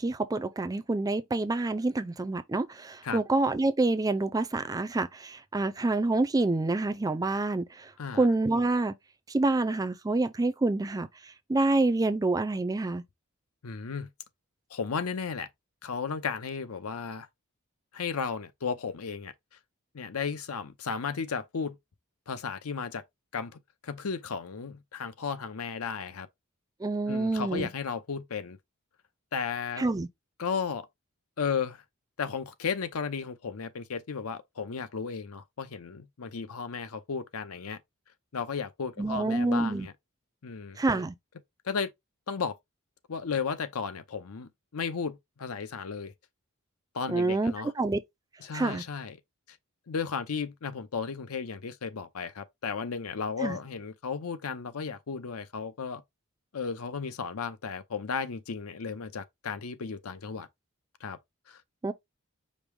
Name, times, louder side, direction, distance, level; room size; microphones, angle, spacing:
voice 1, 0.0-8.9 9.3-13.0 26.8-27.7 29.8-30.1 39.0-39.9 40.8-41.1 47.1-48.0 48.5-48.8 53.4-53.6 61.8-61.9, right 2 dB, 15° right, 0.4 m, -27 dB
voice 2, 13.6-14.1 14.7-15.5 15.8-17.3 17.9-19.3 19.9-21.8 22.3-23.0 23.3-26.3 27.1-28.6 29.3-29.9 30.4-30.9 31.4-31.8 32.2-37.8 38.3-39.9 40.4-40.8 41.6-41.9 42.3-42.6 43.1-46.1 46.9-47.7 48.4-49.2 49.5-49.6 49.9-56.0 56.5-60.5 61.0-61.2 61.5-61.6, left 5 dB, 90° left, 0.7 m, -34 dB
5.2 x 2.1 x 4.6 m
head